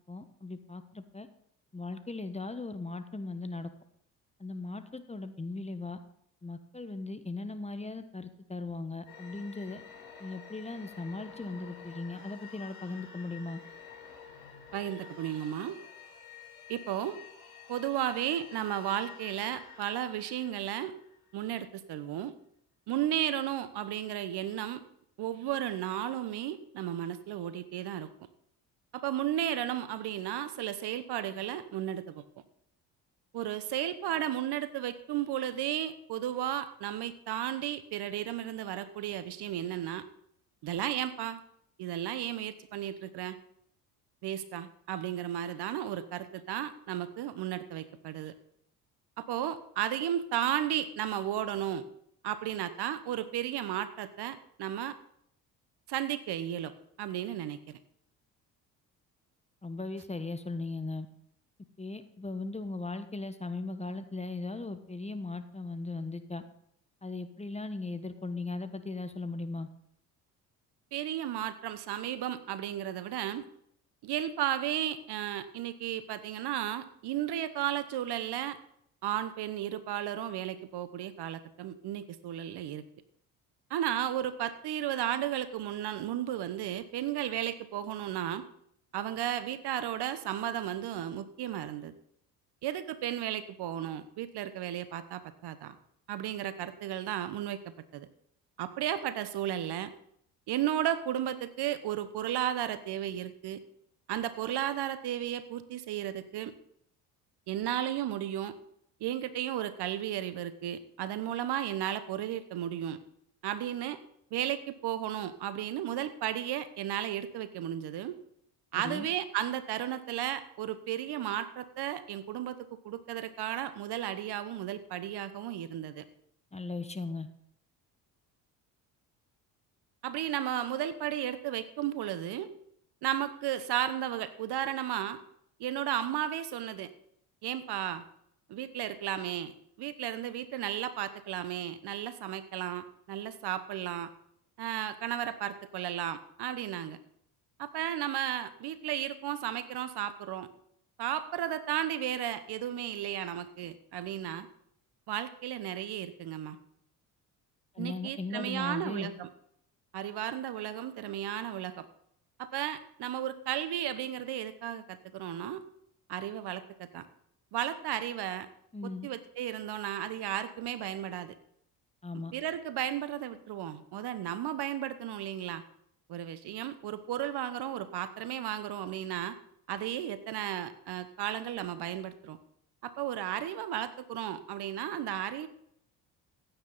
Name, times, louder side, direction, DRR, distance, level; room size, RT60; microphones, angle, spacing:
voice 1, 0.1-1.3 1.7-3.7 4.4-6.0 6.4-9.8 10.2-13.6 59.6-61.1 61.8-66.4 67.0-69.7 118.8-119.1 126.5-127.3 157.7-159.1 168.7-169.1 172.0-172.3, left 3 dB, 15° left, 9 dB, 1.2 m, -38 dB
sound 1, 9.1-21.6, left 7 dB, 75° left, 4.4 m, -50 dB
voice 2, 14.7-15.8 16.7-17.2 17.7-20.9 21.3-22.3 22.9-24.8 25.2-28.1 28.9-32.2 33.3-40.0 40.6-41.4 41.8-43.4 44.2-48.3 49.2-51.8 52.2-55.0 55.9-57.8 70.9-73.5 74.0-78.6 79.0-82.8 83.7-88.4 88.9-91.9 92.6-95.8 96.1-98.1 98.6-99.9 100.5-103.6 104.1-106.5 107.5-108.5 109.0-113.0 113.4-114.0 114.3-118.2 118.7-122.6 122.8-126.0 130.0-132.5 133.0-135.2 135.6-136.9 137.4-138.0 138.5-144.1 144.6-147.0 147.6-150.5 151.0-154.5 155.1-156.6 157.8-159.3 159.9-161.8 162.4-165.6 166.1-167.1 167.5-168.5 168.8-171.3 172.1-175.6 176.1-179.4 179.7-182.4 182.8-185.5, right 11 dB, 55° right, 13 dB, 1.1 m, -34 dB
15.5 x 9.1 x 4.1 m, 0.70 s
hypercardioid pair, 55°, 47 cm